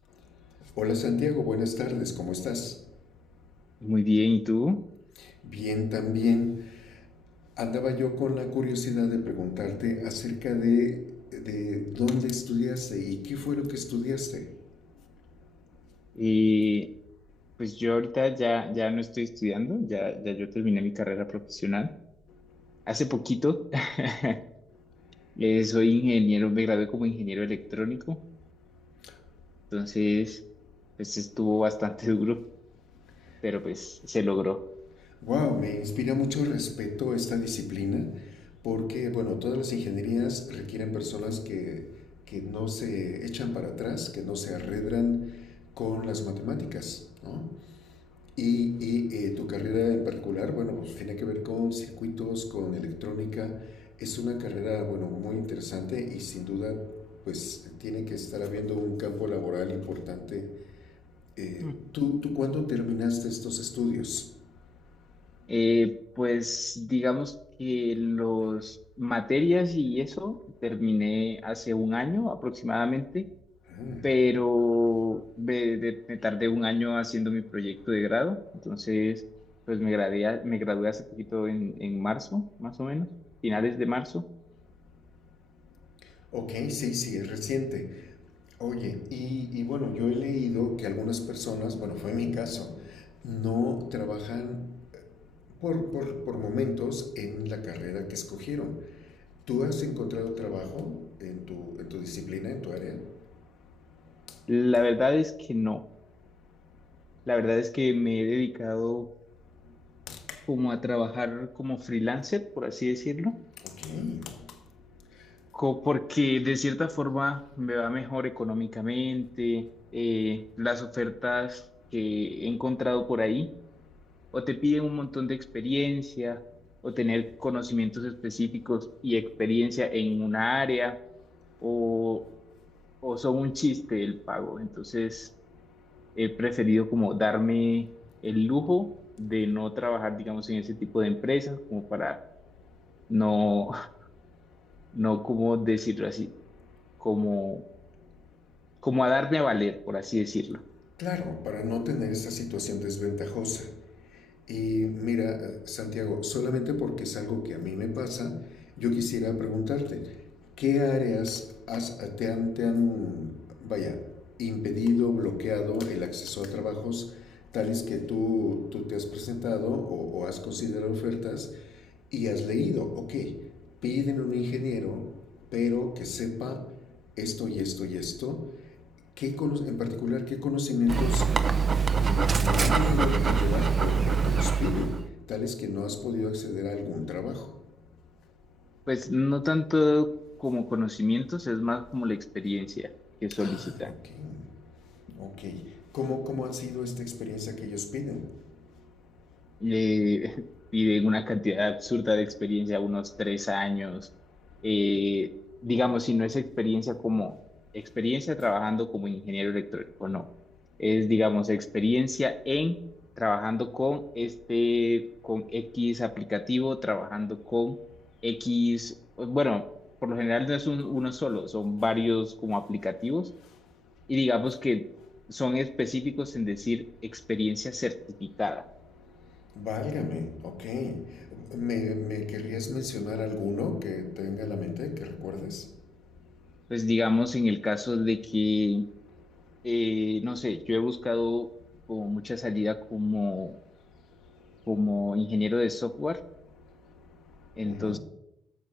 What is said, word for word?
Hola Santiago, buenas tardes, ¿cómo estás? Muy bien, ¿y tú? Bien, también. Andaba yo con la curiosidad de preguntarte acerca de, de dónde estudiaste y qué fue lo que estudiaste. Y pues yo ahorita ya, ya no estoy estudiando, ya, ya yo terminé mi carrera profesional. Hace poquito, eh, soy ingeniero, me gradué como ingeniero electrónico, entonces pues estuvo bastante duro, pero pues se logró. Wow, me inspira mucho respeto esta disciplina porque, bueno, todas las ingenierías requieren personas que, que no se echan para atrás, que no se arredran con las matemáticas, ¿no? Y, y eh, tu carrera en particular, bueno, pues tiene que ver con circuitos, con electrónica. Es una carrera, bueno, muy interesante y sin duda, pues tiene que estar habiendo un campo laboral importante. Eh, Mm. ¿tú, ¿Tú cuándo terminaste estos estudios? Eh, pues digamos que los materias y eso terminé hace un año aproximadamente, pero me, de- me tardé un año haciendo mi proyecto de grado, entonces pues me gradué, a- me gradué hace poquito en, en marzo, más o menos, finales de marzo. Ok, sí, sí, es reciente. Oye, y, y bueno, yo he leído que algunas personas, bueno, fue mi caso, no trabajan por, por, por momentos en la carrera que escogieron. ¿Tú has encontrado trabajo en tu, en tu disciplina, en tu área? La verdad es que no, la verdad es que me he dedicado como a trabajar como freelancer, por así decirlo, Ok. co- porque de cierta forma me va mejor económicamente, eh, las ofertas que he encontrado por ahí o te piden un montón de experiencia o tener conocimientos específicos y experiencia en una área o, o son un chiste el pago. Entonces he preferido como darme el lujo de no trabajar, digamos, en ese tipo de empresas como para no, no como decirlo así, como, como a darme a valer, por así decirlo. Claro, para no tener esa situación desventajosa. Y mira, Santiago, solamente porque es algo que a mí me pasa, yo quisiera preguntarte, ¿qué áreas has- te han, te han, vaya, impedido, bloqueado el acceso a trabajos tales que tú, tú te has presentado o, o has considerado ofertas y has leído? Ok, piden un ingeniero, pero que sepa esto y esto y esto. ¿Qué cono- en particular, qué conocimientos han tenido que llevar o, o te los piden, tales que no has podido acceder a algún trabajo? Pues no tanto como conocimientos, es más como la experiencia que Ah, solicitan. ok, ok. ¿Cómo, ¿Cómo ha sido esta experiencia que ellos piden? Eh, piden una cantidad absurda de experiencia, unos tres años. Eh, digamos, si no es experiencia como experiencia trabajando como ingeniero electrónico, no. Es, digamos, experiencia en trabajando con este, con X aplicativo, trabajando con X, bueno, por lo general no es un- uno solo, son varios como aplicativos y digamos que son específicos en decir experiencia certificada. Válgame, ok. ¿Me, ¿Me querrías mencionar alguno que tenga en la mente, que recuerdes? Pues digamos en el caso de que, eh, no sé, yo he buscado como mucha salida como, como ingeniero de software, entonces Ujú.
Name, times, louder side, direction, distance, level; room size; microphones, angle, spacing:
voice 1, 0.8-2.7 5.5-6.7 7.6-11.0 11.3-14.4 35.2-38.2 38.6-41.9 42.3-45.4 45.8-47.5 48.4-53.6 54.0-56.8 57.3-57.6 57.8-60.5 61.4-61.7 61.9-64.2 73.7-74.0 86.3-87.9 88.6-92.8 93.2-94.7 95.6-98.7 99.5-103.1 110.1-110.4 113.8-114.3 151.0-153.7 154.5-158.4 158.8-160.1 160.6-161.4 161.7-164.0 164.4-167.1 167.5-171.5 172.1-173.4 173.8-175.1 175.5-176.6 177.2-178.5 179.2-181.3 182.0-187.4 193.4-194.4 195.1-195.6 195.9-198.3 229.6-231.0 231.3-235.6 247.6-248.0, left 5 dB, 85° left, 1.2 m, -30 dB
voice 2, 3.8-4.8 16.2-16.9 17.6-21.9 22.9-24.4 25.4-28.2 29.7-30.4 31.0-32.4 33.4-34.6 61.6-61.7 65.5-65.9 66.2-67.3 67.6-73.3 74.0-78.4 78.6-79.2 79.7-83.1 83.4-84.2 104.5-105.8 107.3-109.1 110.5-113.3 115.5-119.6 119.9-121.6 121.9-123.5 124.3-126.4 126.8-131.0 131.6-132.2 133.0-135.3 136.2-137.9 138.2-138.9 139.2-142.2 143.1-143.9 144.9-146.3 147.0-147.6 148.8-150.6 188.9-190.1 190.4-192.9 193.2-193.9 199.6-200.4 200.7-204.1 204.6-205.3 205.6-207.3 207.7-210.3 210.8-212.8 213.2-217.8 218.2-219.6 220.0-223.3 224.1-224.8 225.3-227.9 228.2-228.6 236.7-238.8 239.6-241.5 241.9-243.6 244.7-246.2 247.6-248.0, left 3 dB, 20° left, 0.5 m, -27 dB
Dog, 180.9-185.0, right 5 dB, 40° right, 0.7 m, -24 dB
7.6 x 6.7 x 6.2 m
cardioid pair, 90°, 0 cm